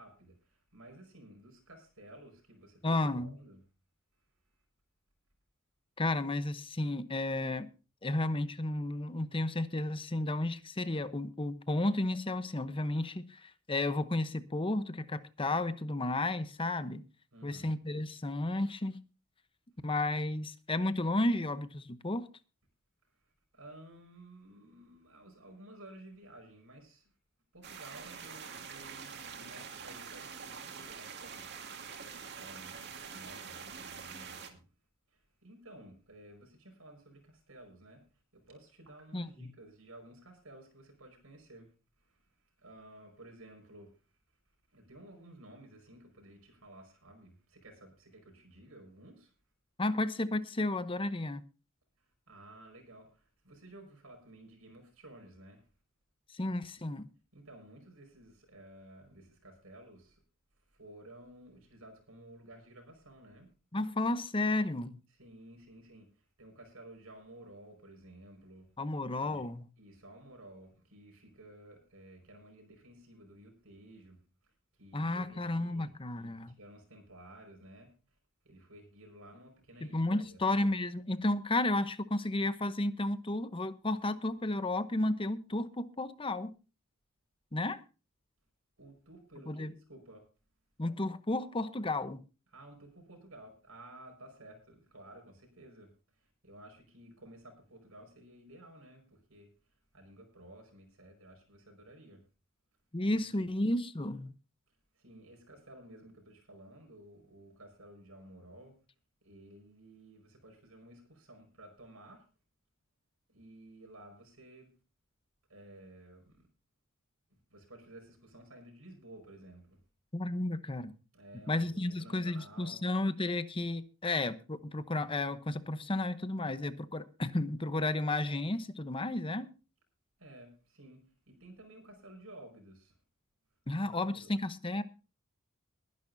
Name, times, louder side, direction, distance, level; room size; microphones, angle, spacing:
voice 1, 0.0-3.6 17.3-17.8 23.5-27.1 27.5-31.5 32.3-34.7 35.1-38.0 38.3-41.7 42.0-42.3 42.6-44.0 44.7-49.3 52.3-55.6 57.3-60.2 60.7-63.5 65.1-68.7 69.2-69.5 69.8-74.5 74.8-77.9 78.4-80.4 88.8-90.3 92.5-99.5 99.9-102.2 103.1-103.5 104.9-108.8 109.2-112.3 113.3-114.7 115.5-116.5 117.3-119.8 121.1-122.8 130.2-133.0 133.9-134.3, right 1 dB, 75° right, 5.5 m, -54 dB
voice 2, 2.8-3.4 6.0-7.7 8.0-17.0 17.4-19.0 19.8-22.3 39.1-39.5 49.8-51.4 56.3-57.1 63.7-65.0 68.8-69.7 74.9-76.5 79.8-86.5 87.5-87.8 89.5-89.7 90.8-92.2 102.9-104.3 120.1-120.9 121.5-129.5 133.7-134.8, left 2 dB, 25° left, 0.9 m, -33 dB
sound 1, 27.6-34.5, right 6 dB, 50° right, 2.2 m, -45 dB
21.5 x 11.0 x 2.7 m
head